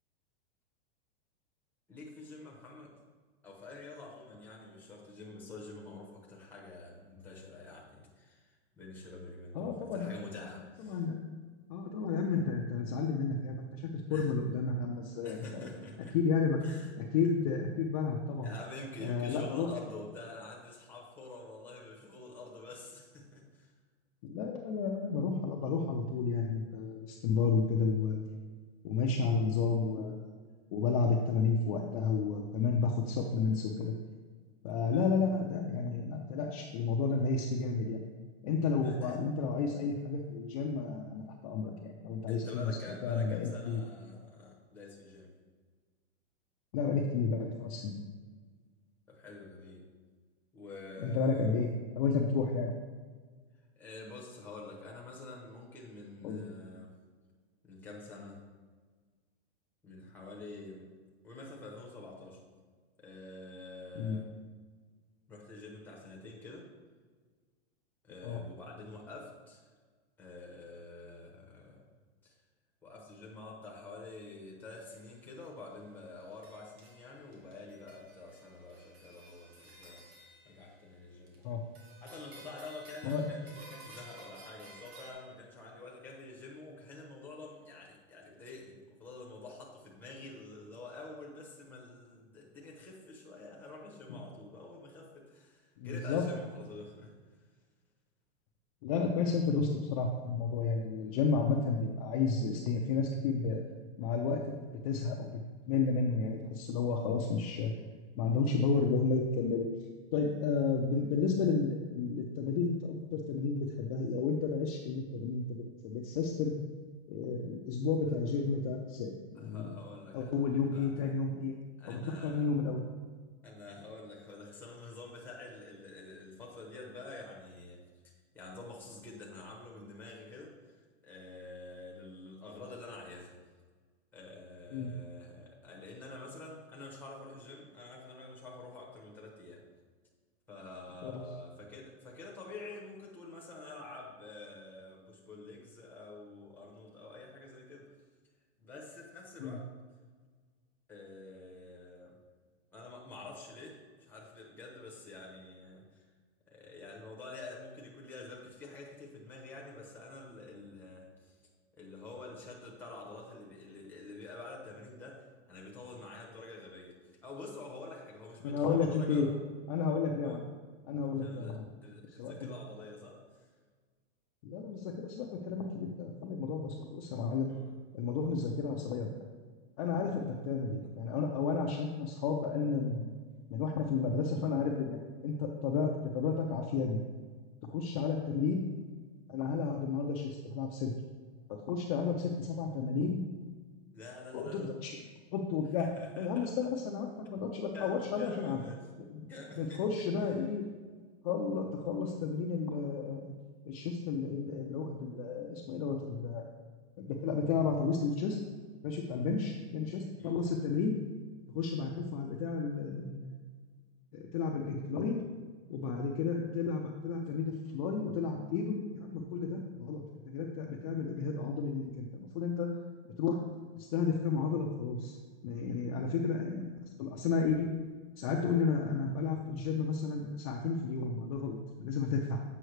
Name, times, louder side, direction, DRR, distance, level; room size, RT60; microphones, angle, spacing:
voice 1, 1.9-2.9 3.4-11.0 14.1-14.3 15.2-16.1 16.6-16.9 18.4-23.7 34.7-35.1 38.8-39.2 42.3-45.3 49.1-49.9 50.5-51.5 53.8-57.0 57.6-58.5 59.8-60.9 61.2-62.5 63.0-64.3 65.3-66.7 68.0-69.6 70.2-71.9 72.2-72.4 72.8-80.1 80.4-81.6 82.0-97.1 101.0-101.2 119.3-120.4 120.7-121.1 121.8-122.5 123.4-133.4 134.1-139.6 140.5-147.9 148.6-149.7 150.9-152.2 152.7-156.1 156.5-161.4 161.7-169.3 170.2-170.4 171.2-173.5 177.5-177.7 180.8-180.9 193.9-194.7 195.8-196.5 197.7-198.9 199.3-199.8 210.2-210.4, left 3 dB, 5° left, -2 dB, 0.8 m, -48 dB
voice 2, 9.5-10.1 10.8-11.3 11.7-15.7 16.1-16.6 17.0-18.5 19.0-19.7 24.2-28.2 28.8-30.2 30.7-33.9 34.6-38.0 38.4-42.7 43.0-43.8 46.7-48.0 51.0-51.7 52.0-52.7 56.2-56.4 64.0-64.2 68.2-68.4 81.4-81.6 83.0-83.3 94.1-94.2 95.8-96.2 98.8-103.6 104.0-104.6 104.8-105.4 105.7-107.7 108.2-109.7 110.1-116.6 117.1-119.8 120.1-121.5 121.8-122.8 134.7-134.9 141.0-141.2 149.4-149.6 168.4-169.3 169.7-170.4 170.9-171.6 172.2-172.5 174.4-177.5 177.9-179.1 179.8-183.1 183.5-187.0 187.7-188.7 189.3-191.0 191.5-193.2 194.3-195.0 195.3-195.9 196.2-198.6 199.0-199.3 199.6-200.7 201.2-203.3 203.6-206.4 207.0-208.4 208.8-210.9 211.5-213.4 214.1-215.2 215.7-222.7 223.0-223.4 223.8-225.2 225.4-226.7 227.0-227.7 228.2-232.4, left 5 dB, 35° left, 0 dB, 0.4 m, -32 dB
Ding Ding Ding, 74.8-75.3 75.8-75.9 76.3-81.4 81.7-85.1, right 2 dB, 65° right, 1.9 m, -55 dB
7.8 x 5.5 x 3.1 m, 1.5 s
supercardioid pair, 160°, 33 cm